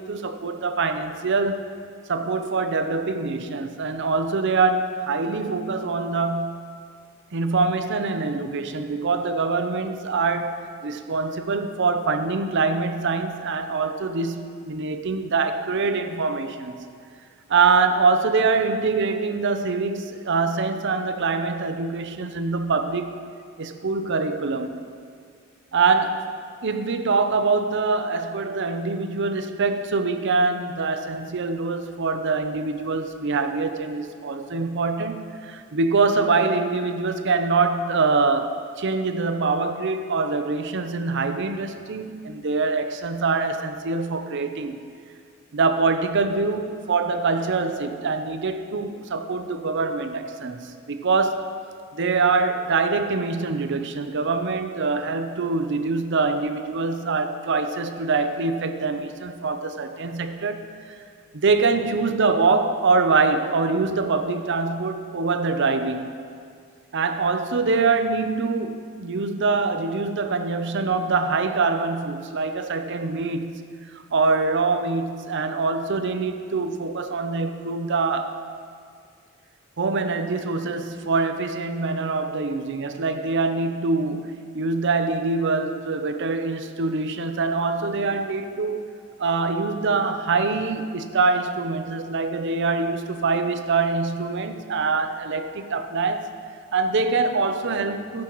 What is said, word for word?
to support the financial support for developing nations, and also they are highly focused on the information and education because the governments are responsible for funding climate science and also disseminating the accurate informations, and also they are integrating the civics uh, sense and the climate education in the public school curriculum. And if we talk about the as per the individual respect, so we can the essential laws for the individual's behavior change is also important because while individuals cannot uh, change the power grid or regulations in highway industry, and their actions are essential for creating the political view for the cultural shift and needed to support the government actions because they are direct emission reduction. Government uh, help to reduce the individuals' uh, choices to directly affect the emissions for the certain sector. They can choose the walk or ride or use the public transport over the driving, and also they are need to use the reduce the consumption of the high carbon foods like a certain meats or raw meats, and also they need to focus on the improve the home energy sources for efficient manner of the using, as like they are need to use the L E D bulbs, uh, better installations, and also they are need to uh, use the high star instruments, as like they are used to five star instruments and electric appliance, and they can also help to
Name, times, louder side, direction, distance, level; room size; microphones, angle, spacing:
voice 1, 0.0-1.6 2.1-6.5 7.3-16.9 17.5-23.2 23.6-24.9 25.7-26.3 26.6-44.8 45.5-51.5 51.9-61.0 61.3-66.1 66.9-73.6 74.1-78.4 79.8-88.9 89.2-96.3 96.7-98.2, right 4 dB, 60° right, 0.6 m, -24 dB
14.0 x 10.5 x 3.1 m
head